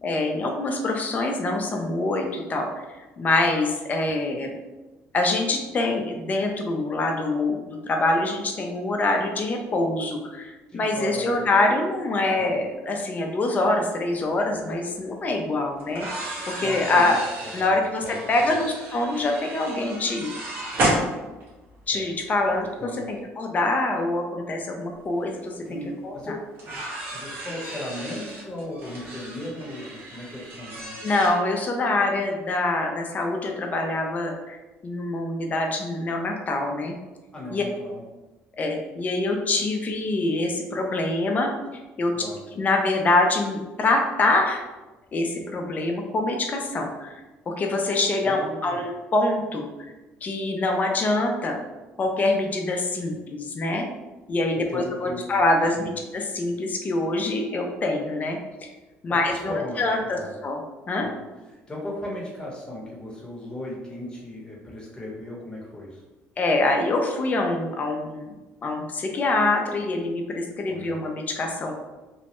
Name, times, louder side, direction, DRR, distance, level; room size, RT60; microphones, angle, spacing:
voice 1, 0.0-2.7 3.2-4.5 5.1-16.1 16.5-17.2 17.5-20.3 21.9-22.7 23.1-25.8 26.0-26.3 31.0-34.6 34.8-36.9 37.5-37.6 38.6-41.5 42.0-42.1 42.6-44.6 45.1-47.1 47.5-49.7 50.2-51.6 52.0-53.8 54.3-58.7 59.0-60.6 60.9-61.1 66.4-68.3 68.6-71.7, left 2 dB, 35° left, 2 dB, 0.5 m, -25 dB
voice 2, 10.7-11.4 12.4-12.5 16.6-17.2 17.6-17.7 18.0-18.6 21.9-22.1 22.7-23.1 25.7-26.4 27.1-31.0 37.3-38.0 42.1-42.4 48.2-48.8 54.7-55.3 55.8-56.0 59.1-60.4 61.0-61.2 61.5-66.0 70.7-71.0, left 1 dB, 20° left, -4 dB, 0.9 m, -36 dB
sound 1, 14.5-14.6 15.8-21.8 23.1-23.2 24.9-25.0 25.3-25.4 26.6-31.3, right 1 dB, 50° right, 1.0 m, -32 dB
3.1 x 2.1 x 2.9 m, 1.1 s
cardioid pair, 110°, 5 cm